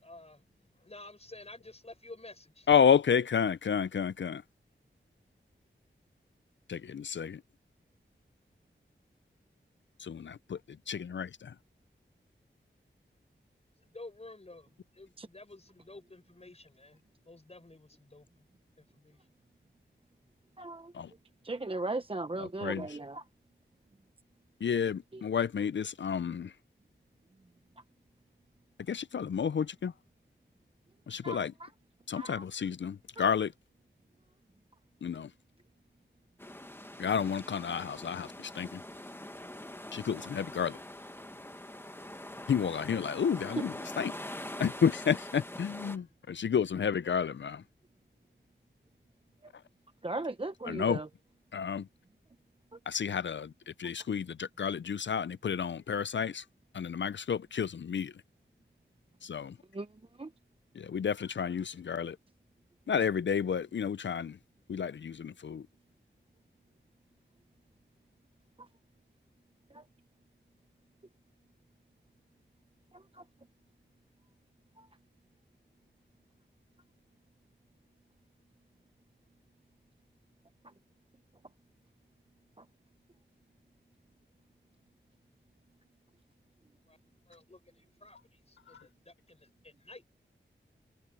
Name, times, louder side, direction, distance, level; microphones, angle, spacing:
voice 1, 0.0-2.7 13.8-18.5 18.8-19.3 86.9-87.0 87.2-90.0, left 2 dB, 30° left, 5.0 m, -52 dB
voice 2, 2.7-4.4 6.7-7.4 10.0-10.6 10.9-11.5 20.9-21.1 22.4-23.0 24.6-26.5 28.9-29.9 31.1-31.5 32.1-33.5 35.0-35.3 37.0-38.8 39.9-40.8 42.5-44.1 44.6-47.6 50.7-51.0 51.5-51.9 52.9-56.4 56.7-58.1 59.2-59.6 60.7-62.2 62.9-64.4 64.7-65.7 88.7-88.8, left 7 dB, 70° left, 0.4 m, -31 dB
voice 3, 20.6-20.9 21.4-23.2 31.2-31.4 32.1-32.4 33.2-33.3 50.0-51.1 59.7-59.9 60.2-60.3 69.7-69.8, right 2 dB, 25° right, 0.7 m, -36 dB
sound 1, 36.4-46.0, left 1 dB, 10° left, 1.5 m, -44 dB
wide cardioid pair, 85°, 20 cm